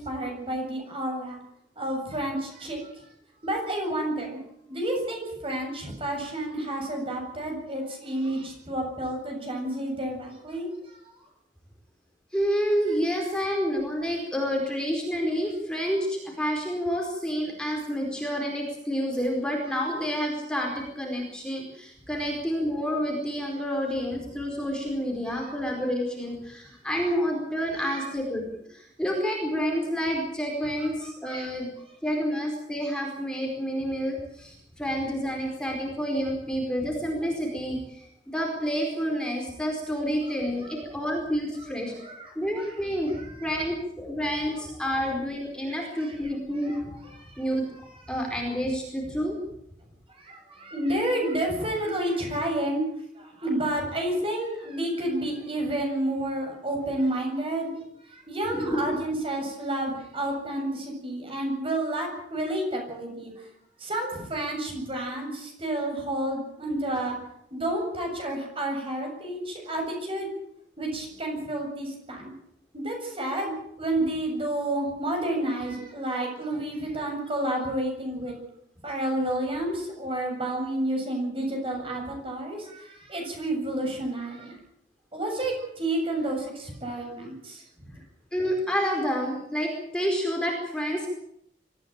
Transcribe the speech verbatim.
inspired by the aura of French chic. But I wonder, do you think French fashion has adapted its image to appeal to Gen Z directly? Hmm, yes and no. Like uh, traditionally, French fashion was seen as mature and exclusive, but now they have started connection, connecting more with the younger audience through social media, collaborations, and modern aesthetics. Look at brands like Jacquemus, uh, Jacquemus. They have made minimal trend design exciting for young people. The simplicity, the playfulness, the storytelling, it all feels fresh. Do you think brands, brands are doing enough to keep the youth uh, engaged through? They're definitely trying, but I think they could be even more open minded. Young audiences love authenticity and rela- relatability. Some French brands still hold on the don't touch our, our heritage attitude, which can feel distant. That said, when they do modernize, like Louis Vuitton collaborating with Pharrell Williams or Balmain using digital avatars, it's revolutionary. What's your take on those experiments? Mm, I love them. Like they show that trends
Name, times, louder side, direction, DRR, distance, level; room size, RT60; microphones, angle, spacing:
voice 1, 0.0-1.4 1.8-3.1 3.4-4.4 4.7-10.7 11.0-11.1 13.2-13.3 25.3-25.5 27.8-28.1 30.8-30.9 31.2-31.5 40.3-40.4 40.7-40.9 41.6-41.7 42.0-42.3 43.2-43.5 44.5-44.6 45.6-46.2 46.7-46.8 47.2-47.4 47.8-48.0 50.2-52.8 53.2-57.8 58.0-63.4 63.8-67.2 67.5-70.3 70.8-72.3 72.7-73.5 73.8-78.4 78.8-84.6 85.1-87.9, right 1 dB, 30° right, 2 dB, 7.6 m, -30 dB
voice 2, 12.3-28.4 28.7-31.7 32.0-38.1 38.3-41.9 42.3-43.1 43.4-47.0 47.4-47.6 48.1-49.4 58.5-58.9 88.3-91.1, equal, 5° left, 0 dB, 4.8 m, -29 dB
23.5 x 16.0 x 9.0 m, 0.73 s
head